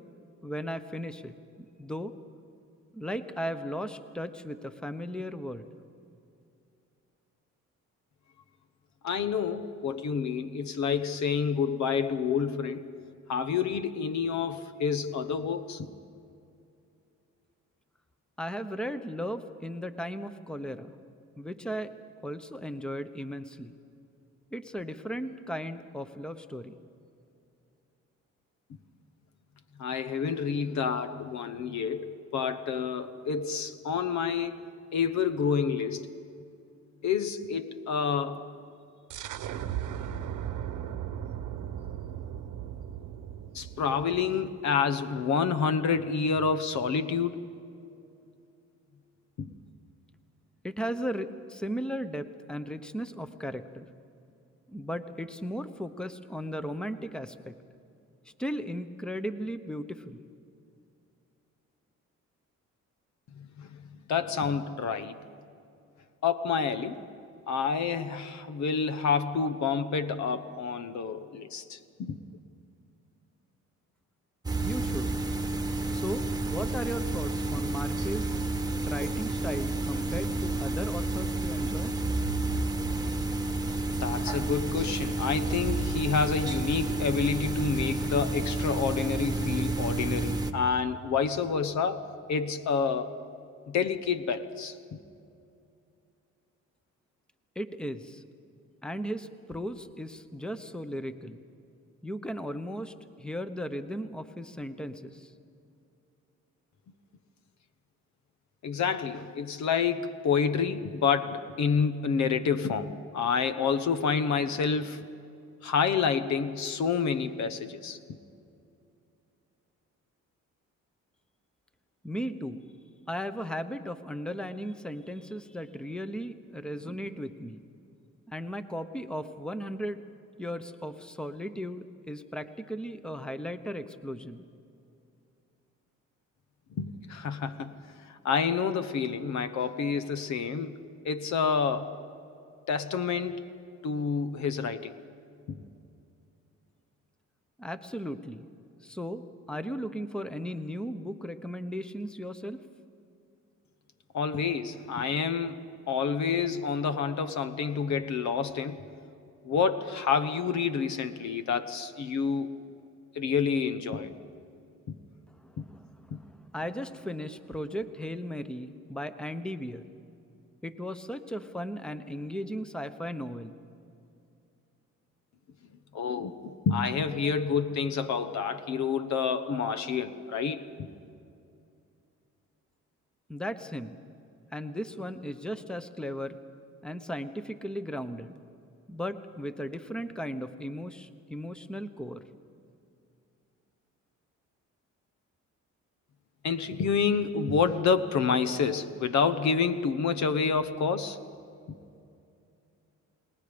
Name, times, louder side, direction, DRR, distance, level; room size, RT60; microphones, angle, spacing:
voice 1, 0.4-2.1 2.9-5.7 18.4-21.0 21.4-21.9 22.2-23.8 24.5-26.7 50.6-53.9 54.7-57.5 58.2-60.2 74.6-75.2 75.9-78.5 78.9-81.9 97.5-98.2 98.8-101.4 102.0-105.3 122.0-122.6 123.1-127.6 128.3-130.0 130.4-134.4 147.6-148.5 148.8-152.6 165.3-169.9 170.6-173.6 183.3-184.0 184.5-186.4 186.8-188.4 188.9-192.2, equal, 5° left, 10 dB, 1.0 m, -36 dB
voice 2, 9.0-12.9 13.3-15.9 29.8-34.6 34.9-36.1 37.0-38.5 43.5-47.4 49.4-49.5 63.3-65.2 66.2-67.0 67.5-72.2 83.9-92.0 92.3-93.1 93.7-95.0 108.6-115.1 115.6-118.0 136.7-140.8 141.0-142.0 142.7-143.5 143.8-144.9 145.5-145.6 154.1-155.6 155.9-158.9 159.4-162.6 163.1-164.2 164.9-165.0 165.6-165.7 166.1-166.2 175.9-180.9 196.4-201.2, left 6 dB, 65° left, 12 dB, 1.0 m, -28 dB
sound 1, 39.1-44.6, right 10 dB, 80° right, 1.1 m, -37 dB
sound 2, 74.4-90.5, right 2 dB, 15° right, 1.4 m, -30 dB
29.5 x 20.0 x 5.2 m, 2.6 s
cardioid pair, 90°, 30 cm